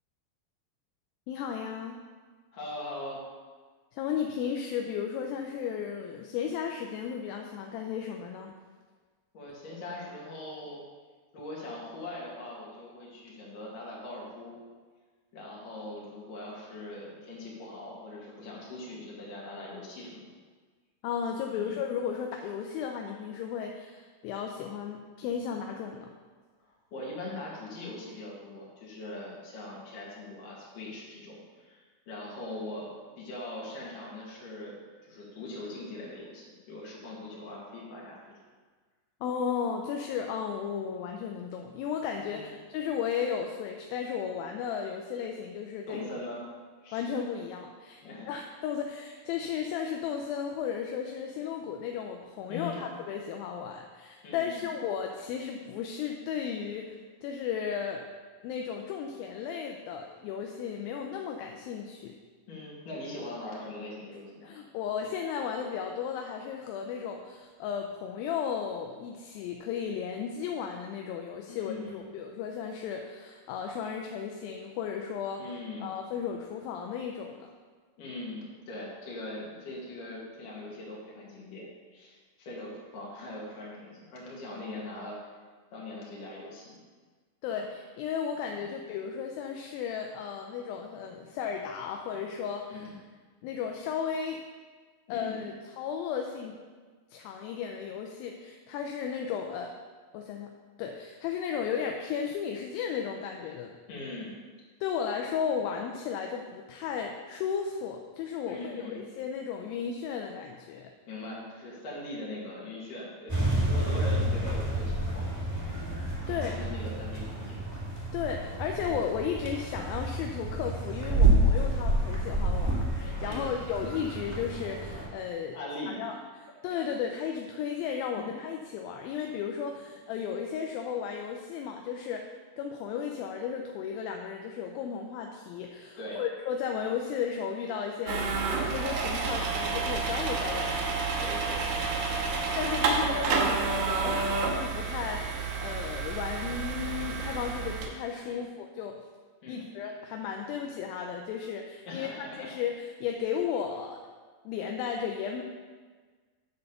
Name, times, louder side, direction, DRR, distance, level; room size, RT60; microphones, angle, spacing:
voice 1, 1.3-2.0 3.9-8.5 21.0-26.1 39.2-46.1 46.9-56.9 57.2-58.0 58.4-62.1 64.4-75.4 75.8-77.5 87.4-92.9 93.4-94.4 95.1-96.5 97.1-99.7 100.1-100.5 100.8-103.7 104.8-110.9 116.3-116.6 118.1-125.6 125.9-126.2 126.6-132.3 132.6-140.8 142.6-149.1 149.5-154.0 154.5-155.4, left 7 dB, 80° left, 2 dB, 2.3 m, -34 dB
voice 2, 2.5-3.2 9.3-10.8 11.3-14.5 15.3-20.3 21.5-21.8 26.6-32.9 33.2-34.8 35.0-38.3 42.3-42.5 45.9-46.5 46.8-47.0 48.0-48.4 52.5-52.9 54.2-54.6 62.5-64.5 71.5-72.2 75.4-75.9 78.0-85.2 85.7-86.8 88.5-88.7 92.7-93.0 95.1-95.5 103.9-104.3 108.5-109.0 111.1-113.4 113.7-115.3 116.2-117.6 123.2-123.6 125.5-126.1 128.2-128.4 136.0-136.2 141.2-141.8 148.2-148.4 149.4-149.6 151.9-152.5, left 2 dB, 65° left, -5 dB, 3.5 m, -41 dB
sound 1, 113.3-125.0, right 1 dB, 10° right, 0.9 m, -29 dB
sound 2, 138.1-147.9, right 4 dB, 75° right, 2.6 m, -30 dB
10.5 x 4.0 x 6.7 m, 1.5 s
omnidirectional pair, 4.4 m